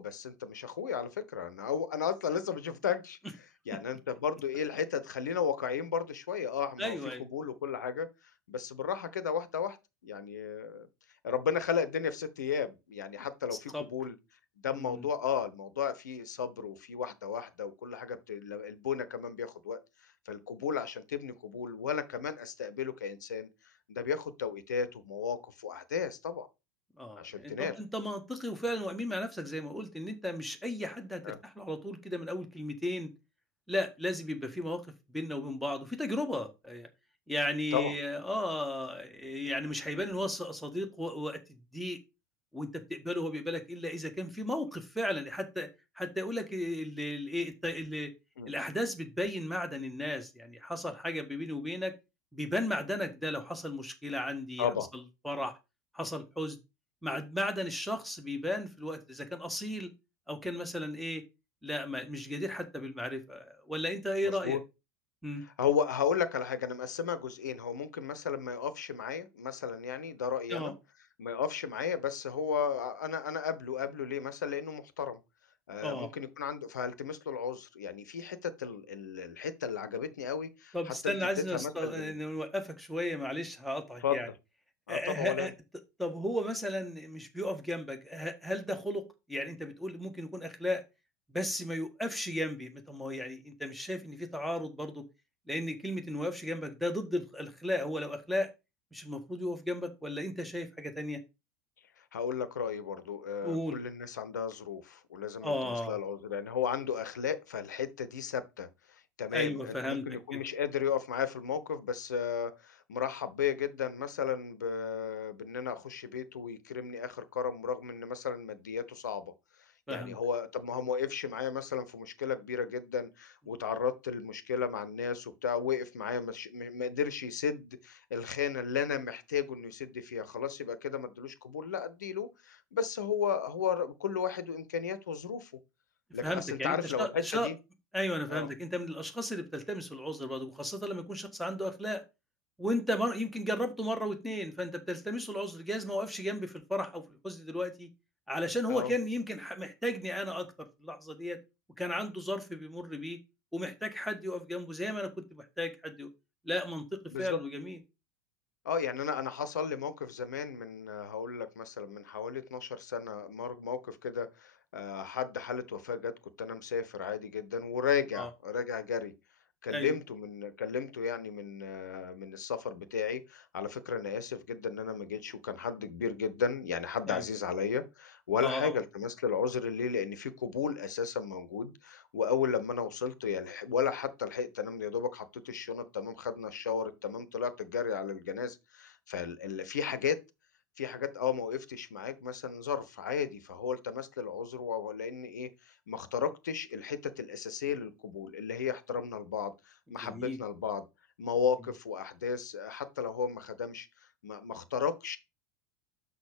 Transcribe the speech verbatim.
بس أنت مش أخويا على فكرة، أنا أو أنا أصلًا لسه ما شُفتكش، يعني أنت برضه إيه الحتت خلّينا واقعيين برضه شوية، آه ما هو في أيوه، أيوه. قبول وكل حاجة، بس بالراحة كده واحدة، واحدة، يعني ربنا خلق الدنيا في ست أيام، يعني حتى لو في الصبر. قبول ده إمم. الموضوع آه، الموضوع فيه صبر وفيه واحدة، واحدة وكل حاجة بت ال البُنا كمان بياخد وقت، فالقبول عشان تبني قبول وأنا كمان أستقبله كإنسان، ده بياخد توقيتات ومواقف وأحداث طبعًا آه، عشان يعني طَب تنال. أنت منطقي وفعلًا وأمين مع نَفْسك زي ما قُلت، إن أنت مش أي حد فعلًا، هترتاح له على طول كده من أول كلمتين، لأ، لازم يبقى في مواقف بيننا وبين بعض وفي تجربة، آآ، يعني طبعًا، آه، يعني مش هيبان إن هو ص صديق و وقت الضيق وأنت بتقبله وهو بيقبلك إلا إذا كان في موقف فعلًا، حتى حتى يقول لك ال الإيه الت ال إمم، الأحداث بتبيّن معدن الناس، يعني حصل حاجة ما بيني وبينك بيبان معدنك ده، لو حصل مشكلة عندي، طبعًا، حصل فرح، حصل حزن. معد معدن الشخص بيبان في الوقت ده، إذا كان أصيل أو كان مثلًا إيه، لأ ما مش جدير حتى بالمعرفة، والّا أنت إيه رأيك؟ مضبوط. إمم. هو هاقول لك على حاجة، أنا مقسّمها جزئين، هو ممكن مثلًا ما يقفش معايا مثلًا يعني، ده رأيي أنا، آه. ما يقفش معايا بس هو أ أنا أنا قابله، قابله ليه مثلًا؟ لإنه محترم، آآ آه. ممكن يكون عنده فهالتمس له العذر، يعني في حتت ال ال الحتة اللي عجبتني أوي، طب حتى أنت استنى عايز اديتها نست مثل جميل، نوقّفك شوية معلش هاقاطعك اتفضل. يعني. آه آآ طبعًا ولا ه ه يهمك. ط طب هو مثلًا مش بيُقف جنبك، ه هل ده خُلُق؟ يعني أنت بتقول ممكن يكون أخلاق بس ما يُقفش جنبي، ما طب ما هو يعني أنت مش شايف إن في تعارض برضه؟ لإن كلمة إنه ما يُقفش جنبك ده ضد الخ الأخلاق، هو لو أخلاق مش المفروض يُقف جنبك والّا أنت شايف حاجة تانية؟ هاقول لك رأيي برضه، آآ قُل. كل الناس عندها ظروف ولازم نلتمس لها آه. العذر، يعني هو عنده أخلاق فالحتة دي ثابتة، تمام، أيوه إنه ممكن فهمتك يكون كده. مش قادر يقف معايا في الموقف بس آه، مرحّب بيّا جدًا مثلًا ب بإن أنا أخُش بيته ويكرمني آخر كرم رغم إن مثلًا مادياته صعبة، يعني فهمتك. هو طَب ما هو ما وقفش معايا مثلًا في مشكلة كبيرة جدًا واتعرّضت لمشكلة مع الناس وبتاع، وقف معايا مش م ما قدرش يسِد الخانة اللي أنا محتاجه إنه يسِد فيها، خلاص يبقى كده ما ادّيلوش قبول، لأ أدّي له، بس هو هو ر كل واحد وإمكانياته وظروفه، لكن أصل فهمتك، أنت يعني أنت عارف ش لو ش الحتّة دي أيوه أنا آه، فهمتك، أنت من الأشخاص اللي بتلتمس العذر برضه، وخاصةً لمّا يكون شخص عنده أخلاق، وأنت مر يمكن جرّبته مرّة و2 فأنت بتلتمس له العذر، جايز ما وقفش جنبي في الفرح أو في الحزن دلوقتي، علشان هو آه، كان يمكن ح محتاجني أنا أكتر في اللحظة ديّة، وكان عنده ظرف بيمُر بيه، ومحتاج حد يقف جنبه زي ما أنا كنت محتاج حد ي لأ منطقي فعلًا بالضبط. وجميل. آه، يعني أنا أنا حصل لي موقف زمان من هاقول لك مثلًا من حوالي اتناشر سَنة مر موقف كده آآ، حد حالة وفاة جات، كنت أنا مسافر عادي جدًا وراجع، آه. راجع جري، أيوه. كلمته من كلمته يعني من آه، من السفر بتاعي، على فكرة أنا آسف جدًا إن أنا ما جيتش وكان حد كبير جدًا، يعني حد أيوه. عزيز عليَّ، ولا حاجة آه. التماس لي العذر ليه؟ لأن في قبول أساسًا موجود، وأول لمّا أنا وصلت يعني ح ولا حتى لحقت أنام، يا دوبك حطيت الشنط تمام، خدنا الشاور التمام، طلعت الجري على الجنازة. فال ال في حاجات في حاجات آه، ما وقفتش معاك مثلًا ظرف عادي، فهو التمس لي العذر و ولإن إيه، ما اخترقتش الحتت الأساسية للقبول، اللي هي احترامنا لبعض، جميل. محبتنا لبعض، إمم. مواقف وأحداث حتى لو هو ما خدمش، ما ما اخترقش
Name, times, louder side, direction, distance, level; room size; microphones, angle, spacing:
voice 1, 0.0-3.2 3.7-8.1 8.5-9.8 10.0-10.9 11.2-14.2 14.6-19.8 20.3-23.5 23.9-26.5 27.2-27.8 31.2-31.4 37.7-37.9 48.4-48.5 54.6-54.9 64.2-64.6 65.4-70.7 71.2-75.2 75.7-82.1 84.0-84.2 84.9-85.5 102.1-108.7 109.2-119.3 119.9-135.5 136.1-137.6 138.3-138.5 148.7-148.9 157.1-157.4 158.6-169.1 169.6-190.2 190.8-195.5 195.9-200.8 201.2-203.9 204.2-205.2, left 7 dB, 75° left, 0.8 m, -34 dB
voice 2, 6.8-7.2 13.7-13.8 14.7-15.0 27.0-33.1 33.7-34.8 35.1-36.9 37.3-41.4 41.7-42.0 42.5-45.7 46.0-48.1 48.5-51.9 52.3-54.7 54.9-55.5 55.9-56.6 57.0-59.9 60.3-61.2 61.6-64.6 65.2-65.4 70.5-70.7 75.8-76.1 80.7-84.3 84.9-85.5 86.0-90.8 91.3-95.0 95.5-98.5 98.9-101.2 103.4-103.8 105.4-106.0 109.3-110.0 110.3-110.4 119.9-120.2 136.2-137.5 137.9-142.0 142.6-147.9 148.3-151.4 151.8-153.2 153.5-156.1 156.4-157.8 168.1-168.3 169.7-169.9 177.1-177.2 178.4-178.7 200.0-200.4, left 1 dB, ahead, 1.6 m, -35 dB
6.2 x 5.2 x 5.1 m
figure-of-eight pair, 80°, 10 cm